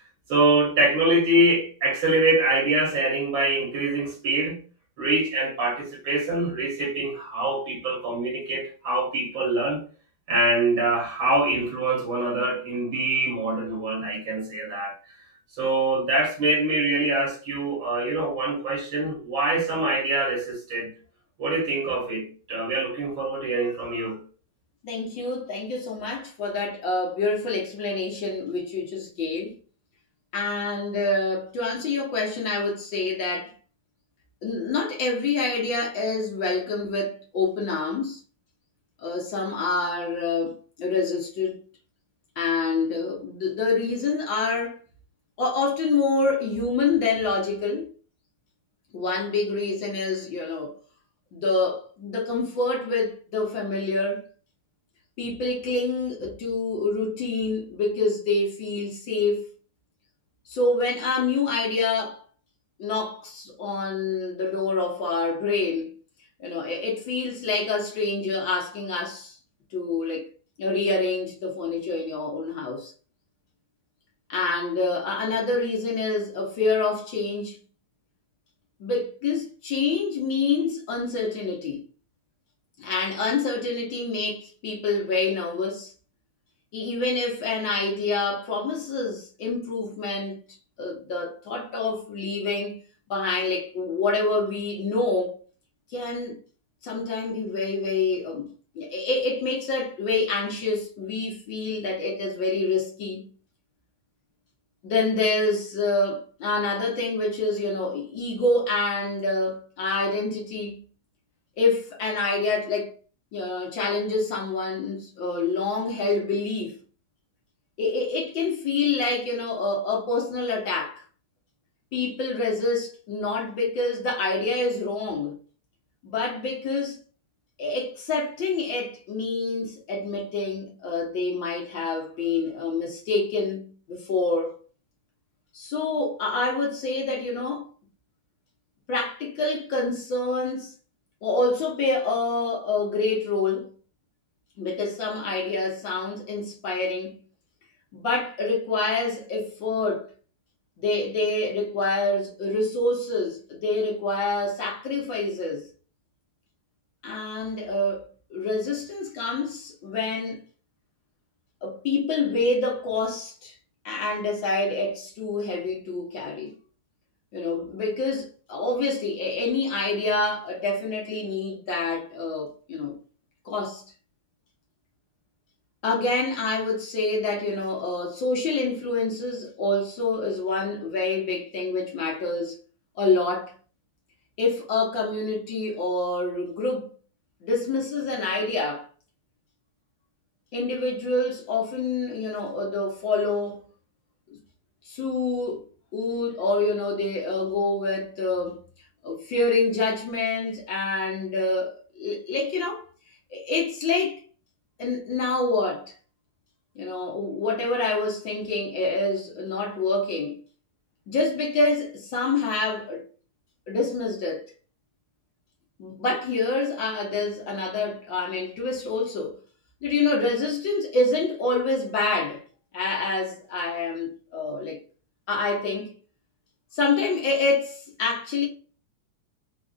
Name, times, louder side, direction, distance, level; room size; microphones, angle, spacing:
voice 1, 0.3-4.6 5.0-9.8 10.3-14.9 15.6-20.9 21.4-24.2, right 2 dB, 70° right, 2.2 m, -24 dB
voice 2, 24.8-29.5 30.3-33.5 34.4-38.2 39.0-41.6 42.4-44.8 45.4-47.9 48.9-50.7 51.3-54.2 55.2-59.4 60.5-62.2 62.8-65.9 66.4-69.4 69.7-70.3 70.6-72.9 74.3-77.6 78.8-81.8 82.8-85.9 86.7-90.4 90.8-92.8 93.1-95.4 95.9-96.4 96.8-103.2 104.8-110.8 111.6-112.9 113.3-116.8 117.8-121.0 121.9-125.4 126.0-127.0 127.6-134.6 135.5-137.7 138.9-140.7 141.2-143.7 144.6-147.2 147.9-150.1 150.8-155.7 157.0-158.1 158.3-160.4 161.6-163.5 163.9-166.5 167.3-173.0 173.5-173.8 175.8-182.6 183.0-183.5 184.4-186.9 187.4-188.9 190.5-193.6 194.3-194.4 194.9-195.6 195.9-198.6 199.0-202.8 203.3-204.2 204.8-205.9 206.8-210.4 211.1-213.0 213.7-214.4 215.8-219.3 219.8-222.4 222.7-224.8 225.3-225.9 226.7-228.5, left 3 dB, 65° left, 1.7 m, -27 dB
4.6 x 2.4 x 2.4 m
omnidirectional pair, 2.3 m